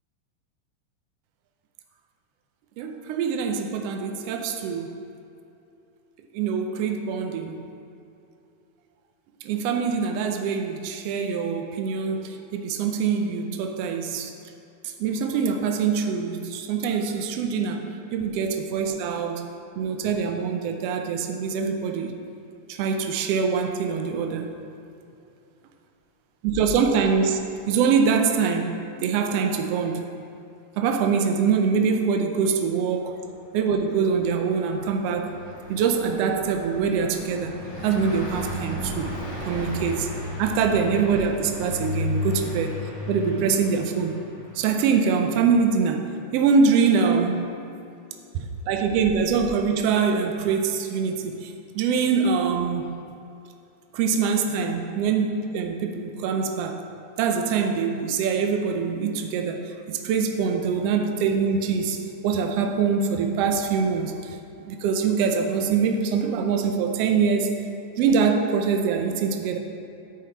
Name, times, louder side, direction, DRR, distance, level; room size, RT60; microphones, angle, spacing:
voice 1, 2.8-5.0 6.3-7.6 9.4-14.3 14.8-17.8 18.1-19.5 19.8-22.1 22.7-24.5 26.4-30.1 30.8-33.2 33.5-35.3 35.7-37.5 37.8-39.1 39.4-40.1 40.4-42.7 43.1-44.2 44.5-47.4 48.3-53.0 53.9-56.8 57.2-59.6 59.9-64.1 64.7-67.5 68.0-69.6, right 6 dB, 75° right, 5 dB, 1.5 m, -24 dB
Car passing by, 33.6-44.6, left 2 dB, 60° left, 3.3 m, -34 dB
9.5 x 5.8 x 4.4 m, 2.7 s
omnidirectional pair, 3.3 m